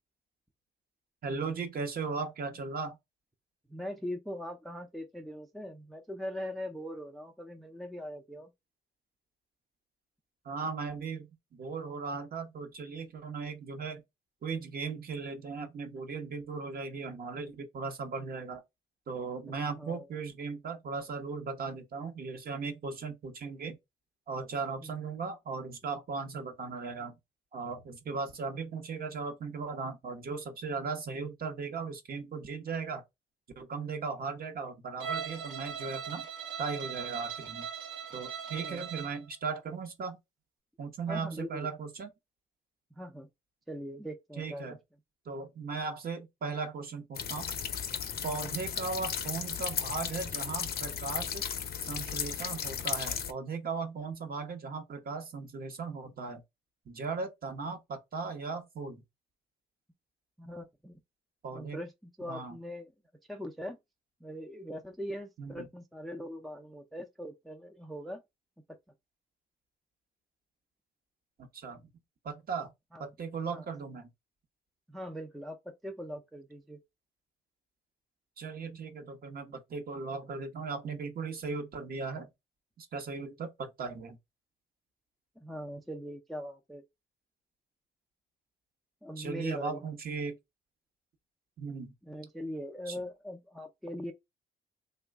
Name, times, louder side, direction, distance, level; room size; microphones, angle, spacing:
voice 1, 1.2-3.0 10.4-14.0 14.4-18.6 19.1-23.8 24.3-27.1 27.5-33.0 33.6-36.2 36.6-37.7 38.1-40.2 40.8-42.1 44.4-44.8 45.2-47.5 48.2-51.4 51.8-56.4 56.9-59.0 61.4-61.8 62.3-62.6 65.4-65.7 71.4-71.9 72.2-72.7 73.0-74.1 78.4-82.3 82.8-84.2 89.2-90.4 91.6-91.9 92.9-93.0, right 4 dB, 50° right, 0.9 m, -37 dB
voice 2, 3.7-8.5 19.6-20.1 24.8-24.9 38.5-38.9 41.1-41.7 42.9-43.3 43.7-44.7 48.3-48.5 60.4-61.0 61.5-62.9 63.3-63.8 64.2-68.2 72.9-73.1 73.5-73.6 74.9-76.8 85.4-86.8 89.0-89.8 92.0-94.1, equal, ahead, 0.4 m, -41 dB
Bowed string instrument, 35.0-39.2, right 7 dB, 80° right, 0.8 m, -39 dB
sound 1, 47.1-53.3, left 8 dB, 50° left, 0.5 m, -35 dB
3.0 x 2.2 x 3.4 m
cardioid pair, 90°, 20 cm